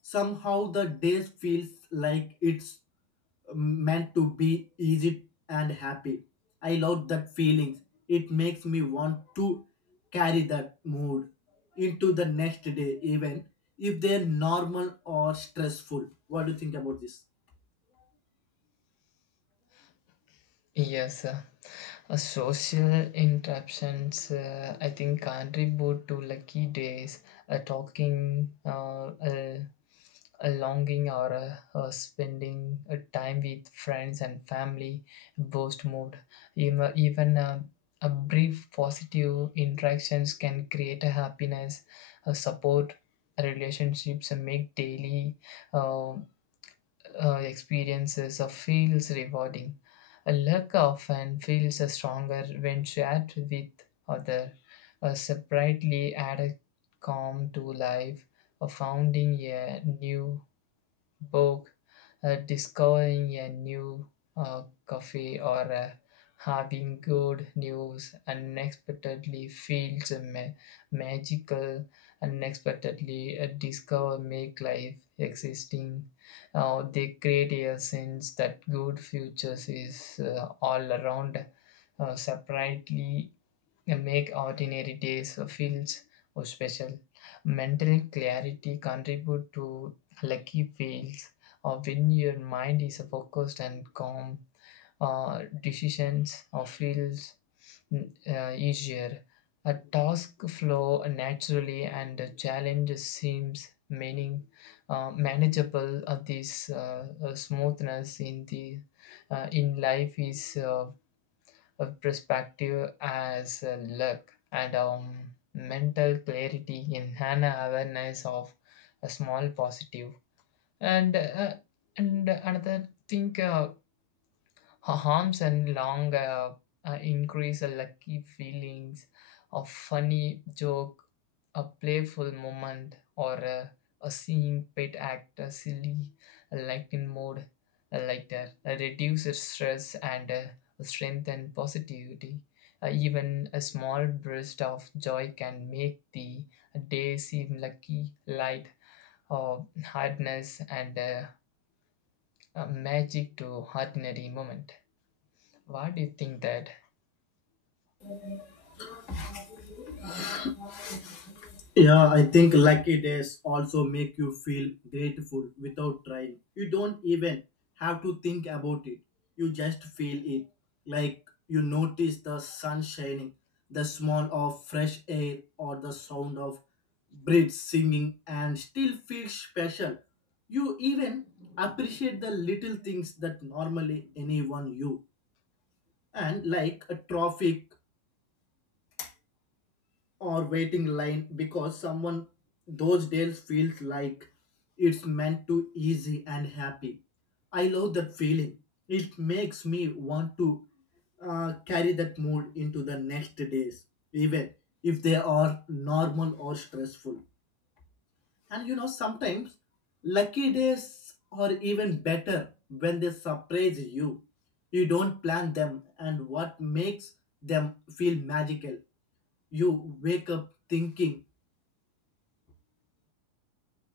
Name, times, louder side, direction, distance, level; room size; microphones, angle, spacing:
voice 1, 0.0-2.8 3.5-5.2 5.5-6.2 6.6-7.8 8.1-9.6 10.1-11.3 11.7-13.4 13.8-17.2 158.0-167.4 167.8-169.0 169.4-170.4 170.8-171.2 171.5-173.3 173.7-176.6 177.1-180.0 180.5-185.0 186.1-187.6 189.0-189.1 190.2-192.2 192.7-194.2 194.8-197.0 197.5-198.5 198.9-200.6 201.2-203.8 204.1-204.5 204.8-207.2 208.5-209.5 210.0-214.2 214.7-217.1 217.4-217.7 218.0-218.8 219.5-221.2, left 4 dB, 40° left, 1.1 m, -29 dB
voice 2, 20.8-29.7 30.0-30.1 30.4-37.7 38.0-43.0 43.4-46.3 46.6-46.7 47.0-53.7 54.1-56.6 57.0-58.2 58.6-60.4 61.2-64.1 64.4-83.3 83.9-86.0 86.4-97.3 97.6-99.2 99.6-110.9 111.8-114.2 114.5-120.2 120.8-121.6 122.0-123.8 124.8-126.6 126.8-130.9 131.5-133.7 134.0-137.5 137.9-146.5 146.7-151.3 152.6-154.8 155.7-156.8, left 14 dB, 85° left, 2.7 m, -31 dB
9.6 x 4.6 x 2.4 m
omnidirectional pair, 4.7 m